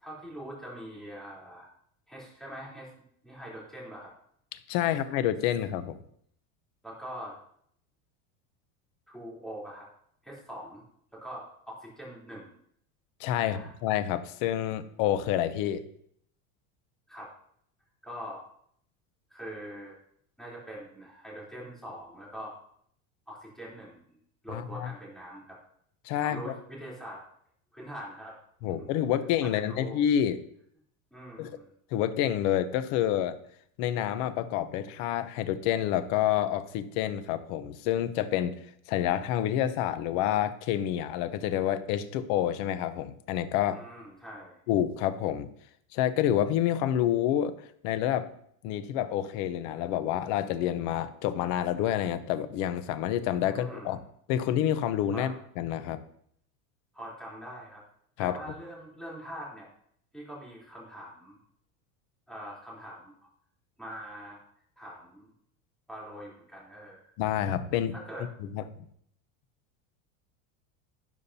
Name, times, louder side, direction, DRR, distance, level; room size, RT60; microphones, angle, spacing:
voice 1, 0.0-1.7 2.1-2.9 3.2-4.1 4.9-5.0 6.8-7.4 9.1-9.9 10.2-10.8 11.1-12.5 13.4-13.7 17.1-17.3 18.0-18.4 19.3-20.0 20.4-22.5 23.3-24.2 24.4-25.6 26.2-27.2 27.7-28.4 28.8-28.9 29.4-30.0 31.1-31.7 43.7-44.6 53.5-54.0 55.1-55.3 56.9-57.8 58.2-59.7 60.1-61.4 62.3-63.1 63.8-64.4 64.8-65.3 65.9-67.1 67.9-68.3, equal, ahead, -6 dB, 3.5 m, -43 dB
voice 2, 4.5-6.0 13.2-15.8 24.5-24.9 26.0-26.5 28.6-30.4 31.4-31.5 31.9-33.4 33.8-38.5 38.9-43.8 44.7-45.5 45.9-47.5 47.8-48.3 48.6-54.0 54.3-56.0 58.2-58.4 67.2-67.9 68.4-68.6, left 11 dB, 50° left, 12 dB, 0.9 m, -28 dB
12.5 x 9.8 x 2.8 m, 0.67 s
supercardioid pair, 165°, 41 cm